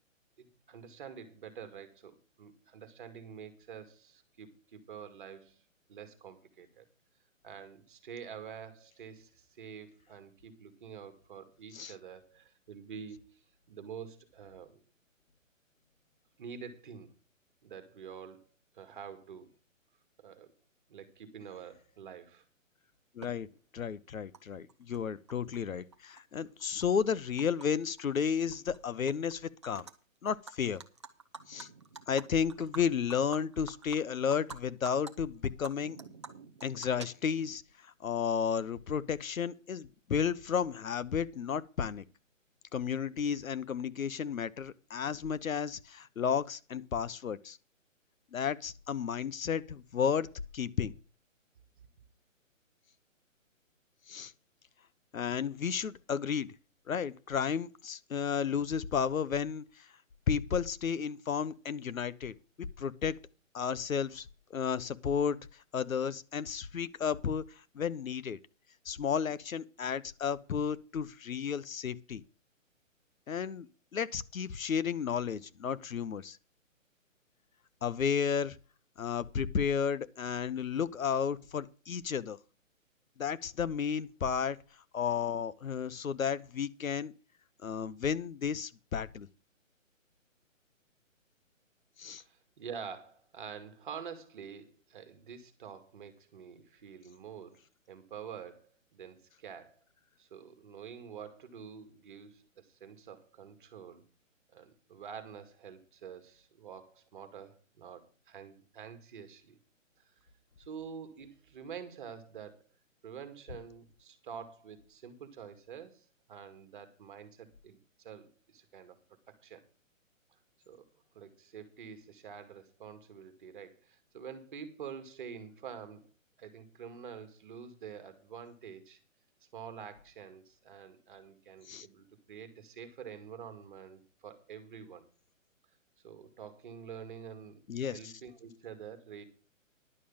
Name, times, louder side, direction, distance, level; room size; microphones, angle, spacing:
voice 1, 0.4-6.9 7.4-13.4 13.7-14.8 16.4-17.1 17.6-19.5 20.2-20.5 20.9-22.4 92.2-97.6 97.9-99.8 100.2-104.0 104.5-109.6 110.6-112.6 113.0-119.0 119.3-119.6 120.7-120.8 121.1-126.1 126.4-129.0 129.5-135.1 136.0-137.6 137.9-139.2, right 7 dB, 40° right, 2.0 m, -47 dB
voice 2, 23.1-23.5 23.7-29.9 30.2-30.8 31.5-31.7 32.1-36.0 36.6-42.0 42.7-47.6 48.3-50.3 50.5-50.9 54.1-54.3 55.1-56.5 56.9-59.9 60.3-63.2 63.5-65.4 65.7-67.4 67.7-68.4 68.8-72.2 73.3-76.4 77.8-78.6 79.0-82.4 83.2-84.6 84.9-87.1 87.6-89.3 92.0-92.2 131.7-131.9 137.7-138.1, left 7 dB, 85° left, 1.0 m, -33 dB
Animal, 23.2-23.3 24.3-24.4 24.7-25.6 25.9-27.7 28.0-28.2 28.5-29.3 29.6-29.9 30.3-34.6 34.9-35.1 35.4-37.6, right 4 dB, 20° right, 0.6 m, -48 dB
11.0 x 6.3 x 7.2 m
hypercardioid pair, 165°, 40 cm